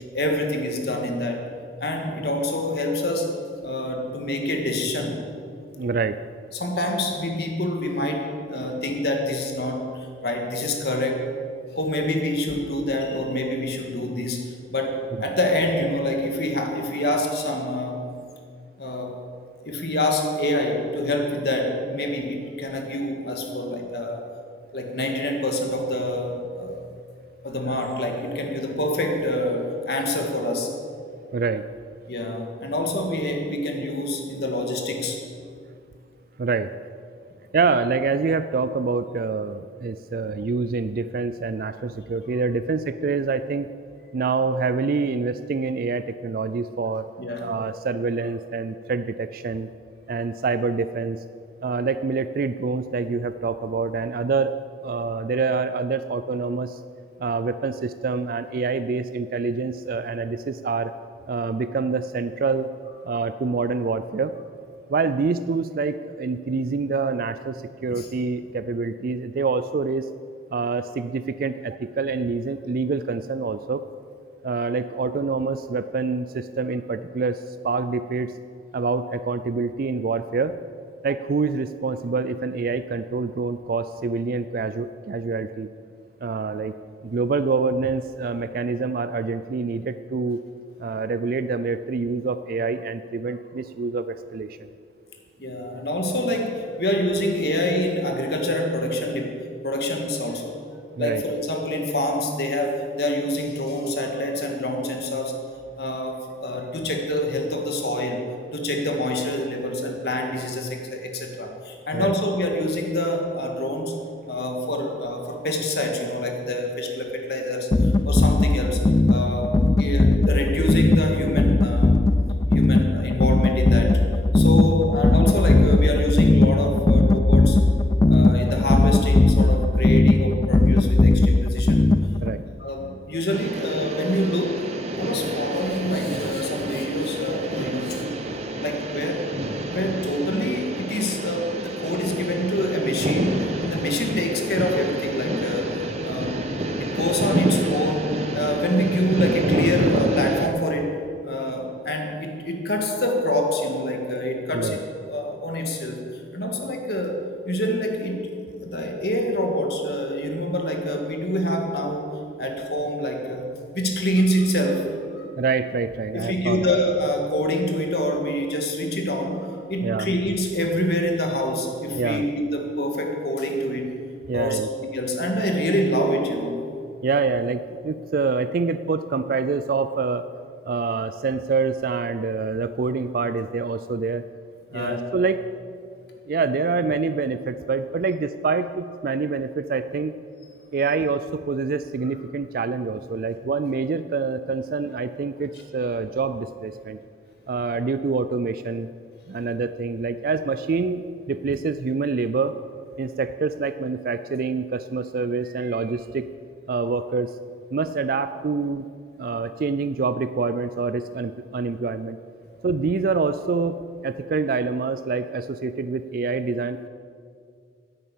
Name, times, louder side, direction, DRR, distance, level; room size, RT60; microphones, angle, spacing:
voice 1, 0.1-1.4 1.8-3.3 3.6-5.2 6.5-11.3 11.8-18.0 18.8-19.1 19.6-24.2 24.7-26.9 27.4-30.7 32.1-35.2 47.2-47.5 67.9-68.1 95.4-99.4 99.6-100.6 101.0-105.4 105.8-108.2 108.5-114.0 114.3-119.5 119.8-122.0 122.5-124.0 124.3-127.6 128.1-131.8 132.6-138.2 138.6-139.3 139.7-146.4 146.8-151.0 151.2-154.8 155.1-156.0 156.3-157.2 157.5-162.1 162.4-165.3 166.1-173.9 174.3-174.6 174.9-176.6 184.7-185.0, left 1 dB, 60° left, 3 dB, 1.9 m, -26 dB
voice 2, 5.8-6.2 31.3-31.6 36.4-36.7 37.5-43.7 44.1-47.1 47.4-49.7 50.1-51.2 51.6-56.8 57.2-60.9 61.3-62.7 63.0-64.3 64.9-70.1 70.5-73.8 74.4-78.3 78.7-80.5 81.0-85.7 86.2-86.7 87.0-90.4 90.8-94.7 101.0-101.2 111.9-112.1 132.2-132.4 154.5-154.8 165.4-166.7 169.8-170.1 171.9-172.2 174.3-174.7 177.0-180.3 180.7-184.2 184.7-185.5 186.3-190.1 190.7-197.0 197.5-198.9 199.3-202.6 203.0-206.3 206.7-207.3 207.7-208.9 209.2-212.2 212.6-216.9, right 4 dB, 55° right, 12 dB, 0.4 m, -26 dB
sound 1, 117.7-132.4, left 2 dB, 20° left, 0.3 m, -18 dB
sound 2, 133.3-150.5, right 1 dB, 35° right, 1.1 m, -28 dB
11.0 x 9.2 x 8.5 m, 2.2 s
head